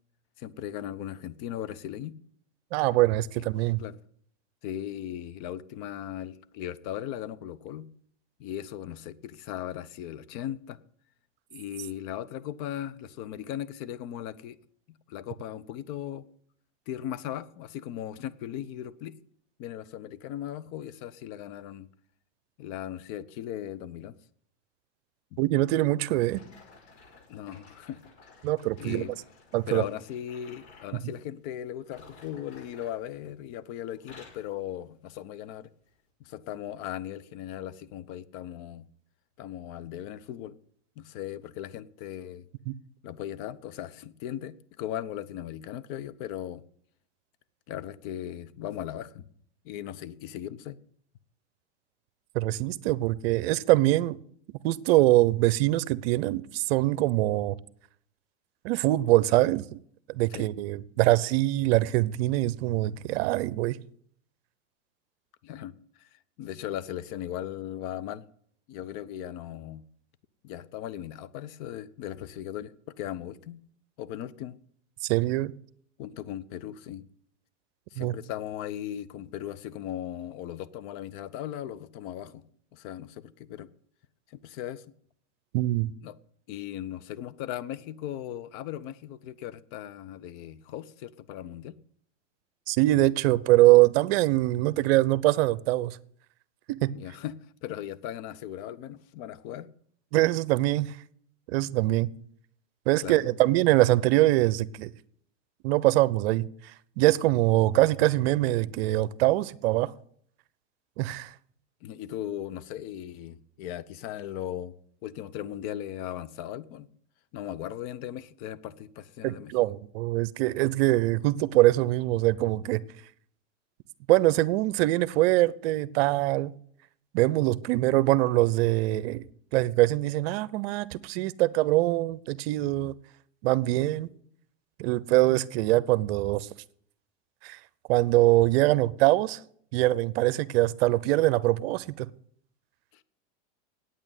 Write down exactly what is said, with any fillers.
Siempre gana algún argentino o brasileño. Ah, bueno, es que también. Claro. Sí, la última Libertadores la ganó Colo-Colo. Y eso, no sé, quizá habrá sido el ochenta. Y la otra copa, la sudamericana, que sería como la que la copa un poquito tier más abajo, así como Champions League y Europe League. Viene la sudamericana más abajo y esa sí la ganaron la Universidad de Chile en dos mil once. Oye, no tiene mucho de. No, No, pero pues ya y, más. Falta pero la- aún así, aún así la gente le gusta harto fútbol y lo va a ver y apoya a los equipos, pero no somos muy ganadores. Nosotros estamos a nivel general, así como país, estamos, estamos al debe en el fútbol. No sé por qué la gente lo apoya tanto, o sea, se entiende, es como algo latinoamericano, creo yo, pero la verdad es que vamos a la baja y, no sé, y seguimos ahí. Se resiste, porque es que también justo vecinos que tienen son como el fútbol, ¿sabes? De Sí, que Brasil, Argentina, y es como de que, ay, güey. claro. De hecho, la selección igual va mal. Yo creo que ya no. Ya estamos eliminados, parece, de, de las clasificatorias, porque vamos último o penúltimo, ¿En serio? junto con Perú, sí. No. Siempre estamos ahí con Perú, así como, o los dos estamos a la mitad de la tabla o los dos estamos abajo. O sea, no sé por qué, pero siempre se da eso. Mm. No, y no sé cómo estará México. Ah, pero México creo que ahora está de host, ¿cierto? Para el Mundial. Sí, de hecho, pero también, no te creas, no pasan de octavos. Ya, pero ya están asegurados al menos, van a jugar. Eso también, eso también. Pero es que Claro. también en las anteriores de que no pasábamos ahí. Ya es como casi, casi meme de que octavos y para abajo. Y tú, no sé, y, y ah, quizás en los últimos tres mundiales ha avanzado algo. No, no me acuerdo bien de México, de las participaciones de México. No, es que, es que justo por eso mismo, o sea, como que, bueno, según se viene fuerte, tal, vemos los primeros, bueno, los de clasificación dicen, ah, no macho, pues sí, está cabrón, está chido, van bien. El pedo es que ya cuando, cuando llegan octavos, pierden, parece que hasta lo pierden a propósito.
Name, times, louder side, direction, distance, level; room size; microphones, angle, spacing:
voice 1, 0.4-2.2 3.8-4.0 4.6-7.9 8.4-10.8 11.5-14.6 14.9-16.2 16.9-19.1 19.6-21.9 22.6-24.1 25.3-25.4 27.3-28.0 28.8-29.1 29.7-35.7 36.2-38.8 39.4-40.6 41.0-42.5 43.0-46.6 47.7-49.3 49.6-50.8 60.3-60.5 65.4-66.1 66.4-68.2 68.7-69.8 70.4-73.6 74.0-74.6 76.0-77.1 77.9-82.4 82.7-83.7 84.3-84.9 86.0-86.2 86.5-91.7 96.9-99.7 103.0-103.2 111.8-114.7 115.0-116.9 117.3-119.5 142.9-143.0, left 11 dB, 45° left, 0.8 m, -38 dB
voice 2, 2.7-3.8 25.4-26.4 28.4-29.1 29.5-29.8 42.7-42.8 52.3-54.2 54.6-57.6 58.6-59.8 60.1-63.8 75.0-75.5 78.0-78.1 85.5-85.9 92.7-96.0 96.7-96.9 100.1-101.0 101.5-102.1 102.9-104.9 105.6-109.9 111.0-111.3 119.2-122.8 124.1-126.5 127.1-129.3 129.5-132.9 133.4-134.1 134.8-136.5 137.4-137.6 137.9-139.4 139.7-142.1, right 17 dB, 55° right, 0.7 m, -23 dB
sound 1, 26.3-31.0 31.8-33.6 33.9-34.5 35.1-35.3 36.0-36.1, left 4 dB, 60° left, 5.5 m, -54 dB
8.9 x 8.8 x 9.2 m
hypercardioid pair, 125°, 36 cm